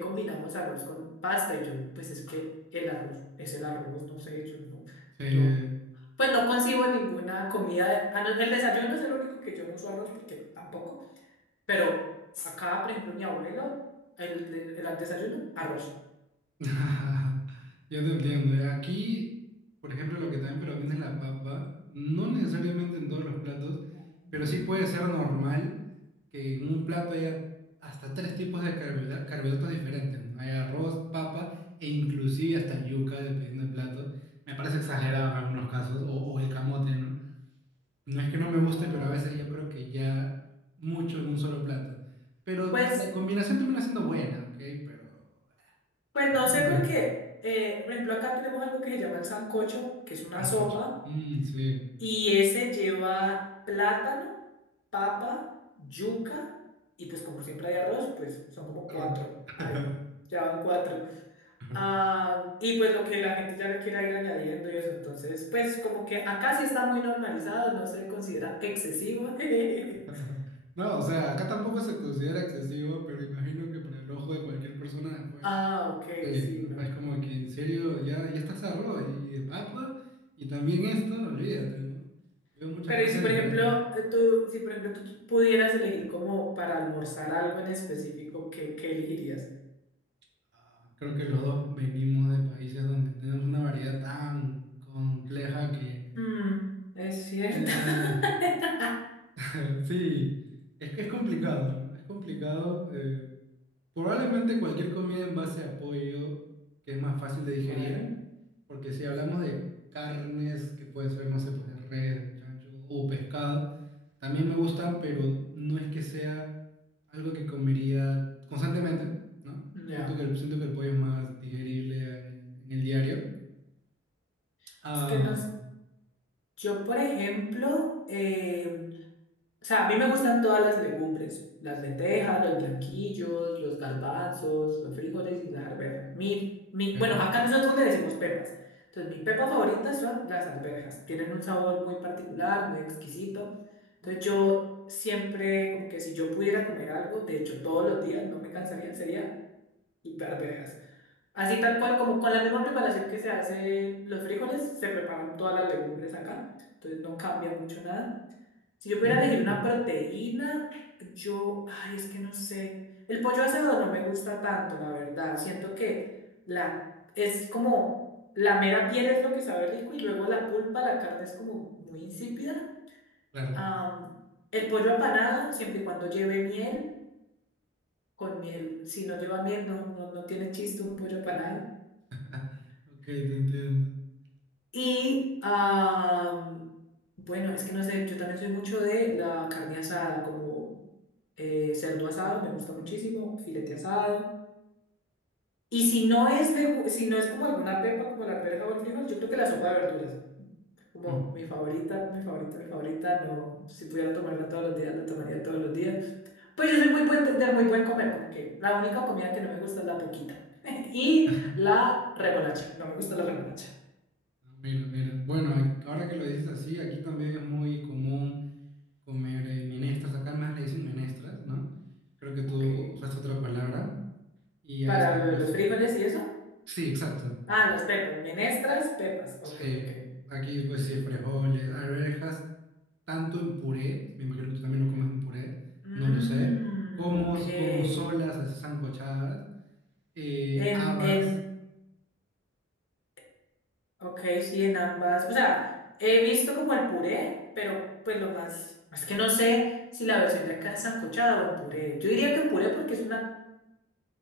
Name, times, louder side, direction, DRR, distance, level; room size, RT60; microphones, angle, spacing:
voice 1, 0.0-2.5 2.7-4.8 5.2-5.5 6.2-11.0 11.7-12.0 12.4-13.7 14.2-15.9 24.2-24.7 38.9-39.1 42.7-42.9 46.1-47.1 47.4-50.9 52.0-53.4 53.7-54.3 54.9-55.4 55.8-56.5 57.0-59.3 59.6-59.8 60.3-61.0 61.7-70.2 75.4-76.9 82.9-89.4 96.1-96.6 96.9-99.0 107.4-108.1 119.7-120.2 125.1-125.5 126.6-128.8 129.6-136.4 136.7-138.4 138.9-143.5 144.0-144.6 144.9-149.3 150.0-150.7 151.3-156.4 156.8-158.1 158.8-162.7 163.1-166.0 166.5-166.7 167.2-167.9 168.4-172.6 173.5-174.1 174.5-176.8 178.2-181.6 184.7-186.6 187.3-190.7 191.4-194.2 195.7-200.5 200.9-206.1 206.6-210.2 210.6-213.7 222.5-223.0 224.9-226.3 227.5-230.0 235.8-238.0 240.6-241.3 244.0-245.7 246.0-247.8 248.1-248.6 248.9-249.7 249.9-253.2, left 1 dB, 70° left, 0 dB, 0.9 m, -29 dB
voice 2, 5.2-5.8 16.6-19.3 19.8-23.8 24.3-25.7 26.3-27.4 27.8-31.5 31.8-34.1 34.5-37.1 38.1-40.3 40.8-42.0 42.5-45.2 46.6-46.9 50.3-50.6 51.0-51.8 58.9-59.1 59.6-60.0 61.6-61.8 70.1-70.4 70.8-75.5 76.2-79.9 80.4-82.0 82.6-83.7 91.0-94.5 94.9-96.0 97.5-98.2 99.4-100.3 100.8-103.3 104.0-106.3 106.9-108.0 108.7-109.6 109.9-113.6 114.2-116.5 117.1-118.2 118.5-119.1 119.4-119.6 120.0-123.2 124.8-125.4 136.9-137.2 144.0-144.3 159.0-159.6 173.3-173.6 182.2-182.4 182.9-183.9 201.1-201.2 211.3-211.5 214.4-218.3 219.1-221.6 222.2-223.9 224.6-225.6 226.7-227.4 229.4-230.0 230.3-232.4 233.1-235.5 235.9-236.5 237.0-239.4 240.2-241.2, equal, 60° right, 0 dB, 0.7 m, -31 dB
3.7 x 2.3 x 4.0 m, 0.89 s
head